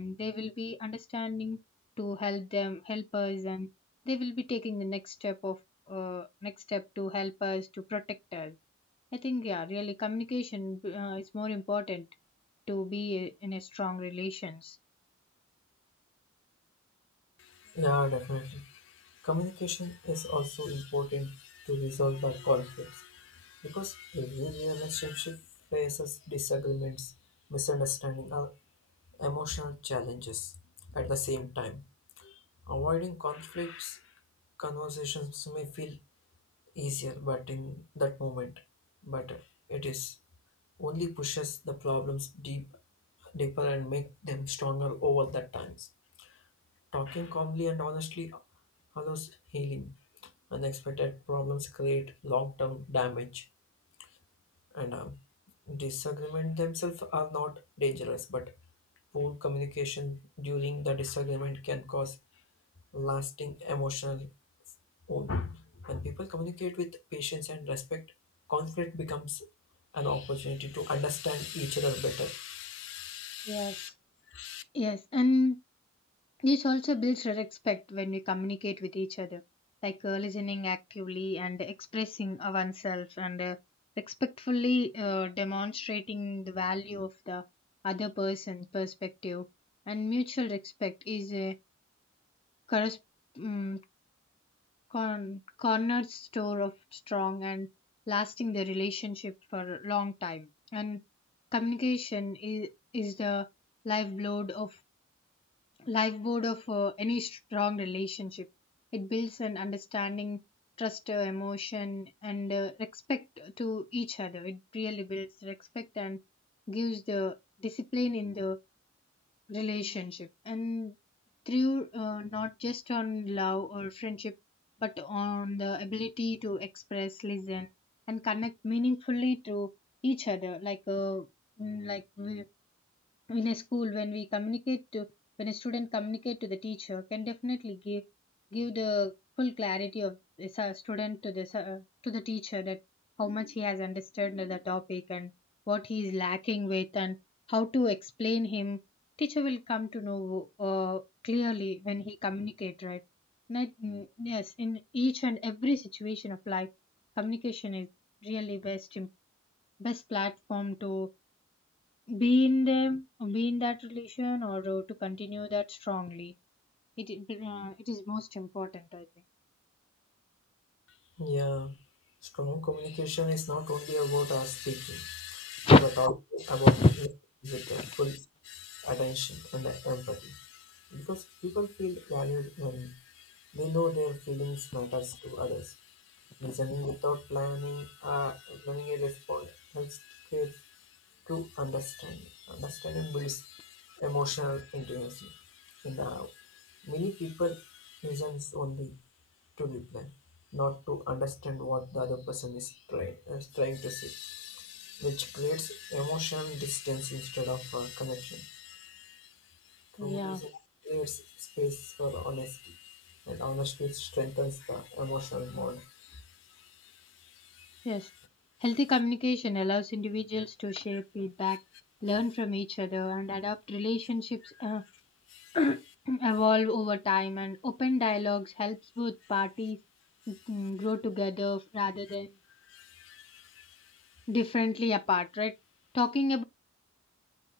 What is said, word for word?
they will be understanding to help them help us, and they will be taking the next step of uh, next step to help us to protect us. I think, yeah, really communication uh, is more important to be in a strong relations. Yeah, definitely. Communication is also important to resolve the conflicts because every relationship faces disagreements, misunderstanding, or emotional challenges at the same time. Avoiding conflicts, conversations may feel easier, but in that moment, but it is only pushes the problems deep, deeper and make them stronger over that times. Talking calmly and honestly allows healing. Unexpected problems create long-term damage, and um, disagreement themselves are not dangerous, but poor communication during the disagreement can cause lasting emotional wound. When people communicate with patience and respect, conflict becomes an opportunity to understand each other better. Yes. Yes, and this also builds respect when we communicate with each other, like uh, listening actively and expressing oneself and uh, respectfully uh, demonstrating the value of the other person's perspective. And mutual respect is a corres- mm, con- cornerstone of strong and lasting the relationship for a long time. And communication is, is the lifeblood of lifeboat of uh, any strong relationship. It builds an understanding, trust, uh, emotion, and uh, respect to each other. It really builds respect and gives the discipline in the relationship. And through uh, not just on love or friendship, but on the ability to express, listen, and connect meaningfully to each other. Like uh, mm, like we in a school when we communicate to when a student communicate to the teacher can definitely give give the full clarity of the su- student to the su- to the teacher, that how much he has understood the topic and what he is lacking with and how to explain him. Teacher will come to know uh, clearly when he communicate, right? Not, mm, yes, in each and every situation of life, communication is really best im- best platform to be in them, be in that relation, or uh, to continue that strongly. It it, uh, it is most important, I think. Yeah, strong communication is not only about us speaking, but also about listening with the full attention and empathy. Because people feel valued when they know their feelings matters to others. Listening without planning, uh, planning a response helps create true understanding. Understanding builds emotional intimacy. In the many people listens only to reply, not to understand what the other person is trying, is trying to say, which creates emotional distance instead of uh, connection. True Yeah. reason creates space for honesty, and honesty strengthens the emotional bond. Yes. Healthy communication allows individuals to share feedback, learn from each other, and adapt relationships uh, evolve over time. And open dialogues helps both parties mm, grow together rather than differently apart, right? Talking about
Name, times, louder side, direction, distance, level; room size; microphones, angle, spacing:
voice 1, 0.0-1.6 2.0-3.7 4.1-5.6 5.9-8.5 9.1-12.1 12.7-14.8 73.5-73.9 74.7-75.6 76.4-79.4 79.8-83.6 84.0-87.4 87.8-89.5 89.9-91.6 92.7-93.0 93.4-93.8 94.9-97.7 98.1-101.0 101.5-103.5 103.8-104.8 105.8-108.5 108.9-110.4 110.8-116.2 116.7-118.6 119.5-120.9 121.5-124.3 124.8-127.7 128.1-129.7 130.0-131.3 131.6-132.4 133.3-135.1 135.4-138.0 138.5-139.1 139.4-142.8 143.2-145.3 145.7-147.2 147.5-148.8 149.2-153.0 153.5-156.7 157.2-157.9 158.2-159.1 159.8-161.1 162.1-166.3 167.0-169.1 175.7-175.8 176.7-176.9 177.8-177.9 186.4-186.5 210.0-210.4 217.8-218.1 218.6-221.6 222.0-224.8 225.5-229.8 230.3-232.3 234.3-235.5 235.9-236.4, left 3 dB, 30° left, 0.5 m, -32 dB
voice 2, 17.4-18.8 19.2-25.4 25.7-27.1 27.5-28.5 29.2-30.5 30.9-31.8 32.2-32.3 32.7-34.0 34.6-36.0 36.8-38.5 39.0-39.4 39.7-40.2 40.8-42.6 43.3-45.9 46.2-46.3 46.9-48.4 49.0-49.9 50.2-53.4 54.7-55.2 55.7-58.5 59.1-62.2 62.9-64.3 65.1-68.0 68.5-69.5 69.9-73.9 74.3-74.6 171.2-171.8 172.2-177.1 177.4-185.8 186.4-190.6 191.3-199.0 199.6-200.1 200.5-209.3 210.0-210.5 210.8-216.2 216.6-216.9 217.4-217.9 220.9-221.0 225.3-225.6 232.7-233.8, left 3 dB, 75° left, 0.8 m, -34 dB
9.8 x 4.2 x 2.3 m
head